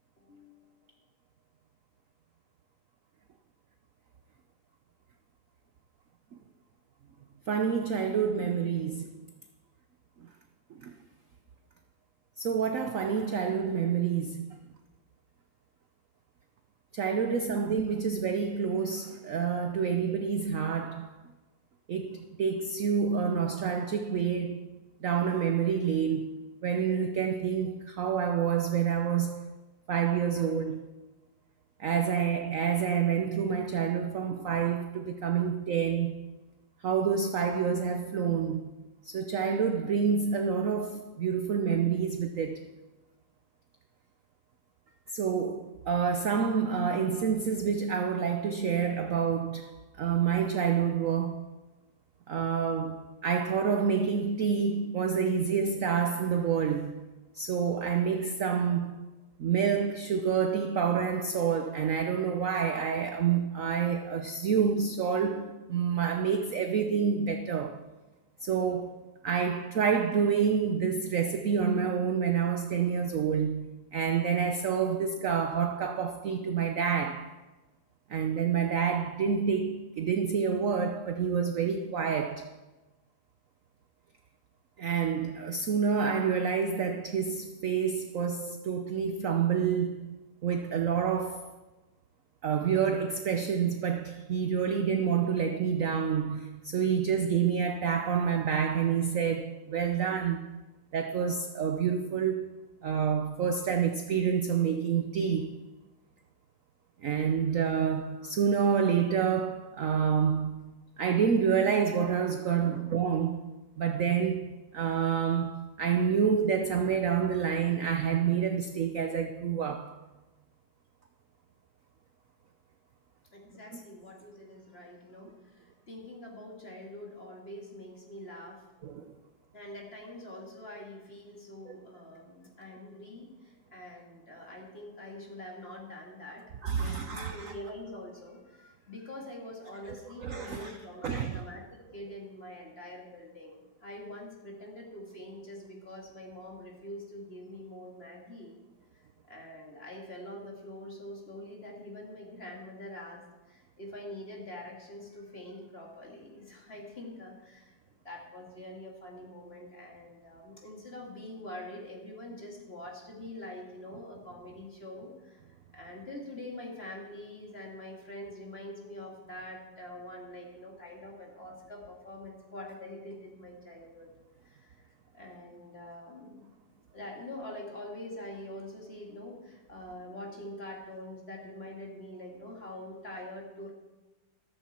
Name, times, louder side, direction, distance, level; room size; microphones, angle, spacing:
voice 1, 0.2-0.9 17.2-17.5 112.6-112.9 123.3-128.7 129.5-136.5 136.8-148.5 149.3-157.8 158.0-165.4 165.7-174.1 174.4-174.7 175.1-176.5 176.9-183.7, left 1 dB, 30° left, 2.6 m, -45 dB
voice 2, 7.5-9.2 10.2-10.3 10.7-11.0 12.4-14.6 16.9-21.2 21.9-24.6 25.0-29.5 29.9-30.9 31.8-36.2 36.8-38.7 39.0-42.7 45.1-51.5 52.3-57.0 57.3-59.0 59.4-67.8 68.4-77.4 78.1-82.5 84.8-91.5 92.4-100.5 100.9-102.5 102.8-105.6 107.0-113.4 113.8-120.0 123.7-123.8 128.8-129.1 131.7-131.8 136.6-137.5 140.2-140.7 141.0-141.4, right 7 dB, 60° right, 0.9 m, -28 dB
13.5 x 13.0 x 4.4 m
omnidirectional pair, 2.0 m